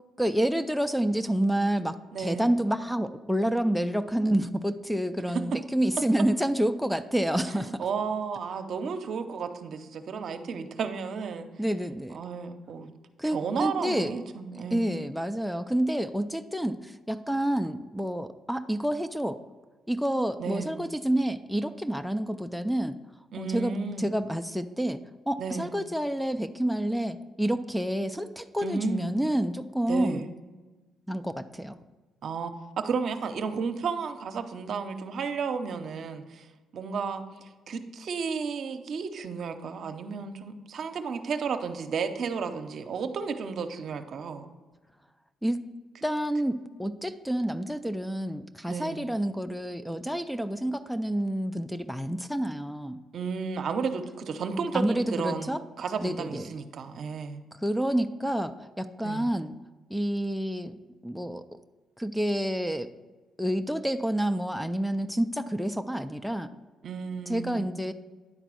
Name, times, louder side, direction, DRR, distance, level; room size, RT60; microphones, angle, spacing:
voice 1, 0.2-7.8 11.6-12.2 13.2-14.1 14.7-19.4 19.9-23.0 23.4-30.3 31.1-31.8 45.4-45.6 46.0-53.0 54.7-55.6 56.0-56.5 57.5-59.6 59.9-60.7 61.0-61.4 62.0-62.9 63.4-66.5 67.3-67.9, right 1 dB, ahead, 7 dB, 0.4 m, -28 dB
voice 2, 2.1-2.5 5.3-5.4 7.5-11.5 12.1-12.9 13.2-14.9 20.4-20.7 23.3-24.1 25.4-25.7 28.6-29.2 29.9-30.3 32.2-36.5 36.7-44.5 48.7-49.0 53.1-57.4 59.0-59.3 66.8-67.7, right 5 dB, 60° right, 7 dB, 0.7 m, -33 dB
10.0 x 4.0 x 6.1 m, 1.3 s
cardioid pair, 90°, 0 cm